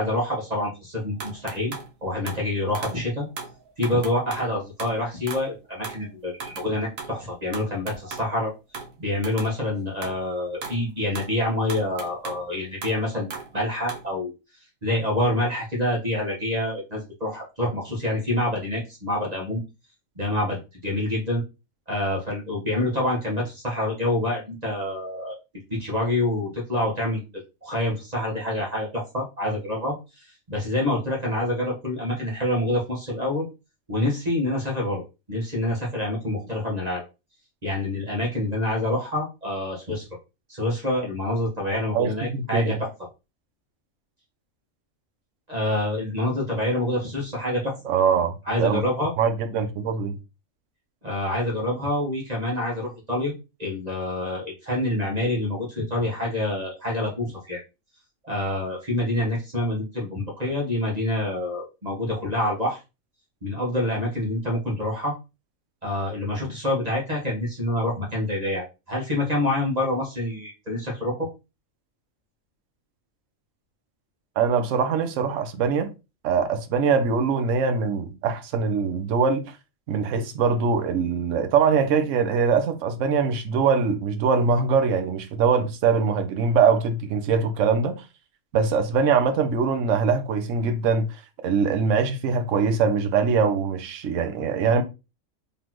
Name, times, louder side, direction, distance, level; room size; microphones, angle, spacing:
voice 1, 0.0-1.7 2.0-3.3 3.8-8.5 9.0-14.3 14.8-19.6 20.2-21.4 21.9-25.4 25.7-27.2 27.6-33.5 33.9-37.0 37.6-40.0 40.5-42.9 45.5-47.7 48.4-49.1 51.0-53.3 53.6-57.6 58.2-62.8 63.4-65.1 65.8-71.3, left 1 dB, 30° right, 1.4 m, -27 dB
sound 1, 1.2-1.9 2.3-2.4 2.7-3.1 3.4-4.5 4.8-5.5 5.8-6.1 6.4-6.7 7.0-8.3 8.7-9.0 9.2-9.6 10.0-10.2 10.6-10.8 11.1-12.4 12.8-14.1, right 4 dB, 85° right, 1.4 m, -37 dB
voice 2, 41.9-42.8 47.9-48.8 49.2-50.2 74.4-75.9 76.2-79.5 79.9-88.0 88.5-91.1 91.4-94.8, right 5 dB, 70° right, 1.0 m, -22 dB
3.9 x 3.3 x 3.0 m
omnidirectional pair, 1.4 m